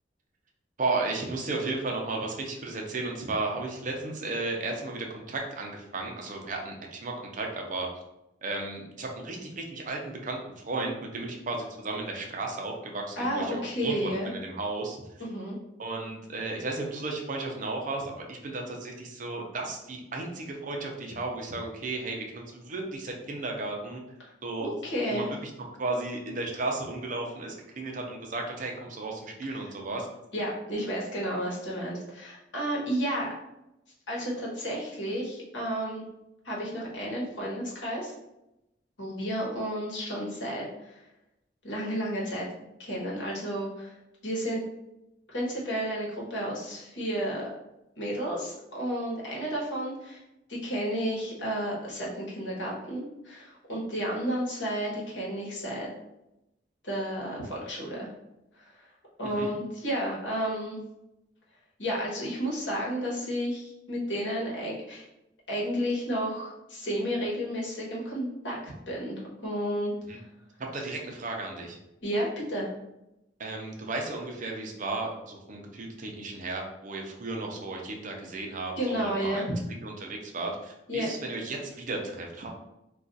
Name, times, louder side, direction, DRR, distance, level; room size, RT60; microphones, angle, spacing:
voice 1, 0.8-7.9 8.4-15.0 15.8-24.0 24.4-24.7 25.1-30.1 59.2-59.6 70.0-70.2 70.7-71.8 73.4-79.4 79.8-82.5, right 2 dB, 45° right, 1 dB, 0.5 m, -34 dB
voice 2, 13.2-14.3 15.2-15.6 24.6-25.2 29.5-29.6 30.3-33.3 34.1-36.0 36.4-38.1 39.0-41.0 41.6-42.4 42.8-43.9 44.2-44.6 45.3-47.5 48.0-50.2 50.6-55.9 56.8-58.1 58.6-58.9 59.2-60.8 61.8-65.1 65.5-69.1 69.4-70.2 72.0-72.7 78.8-79.4 80.9-81.2, equal, 80° left, -4 dB, 1.1 m, -32 dB
2.4 x 2.4 x 3.9 m, 0.89 s
head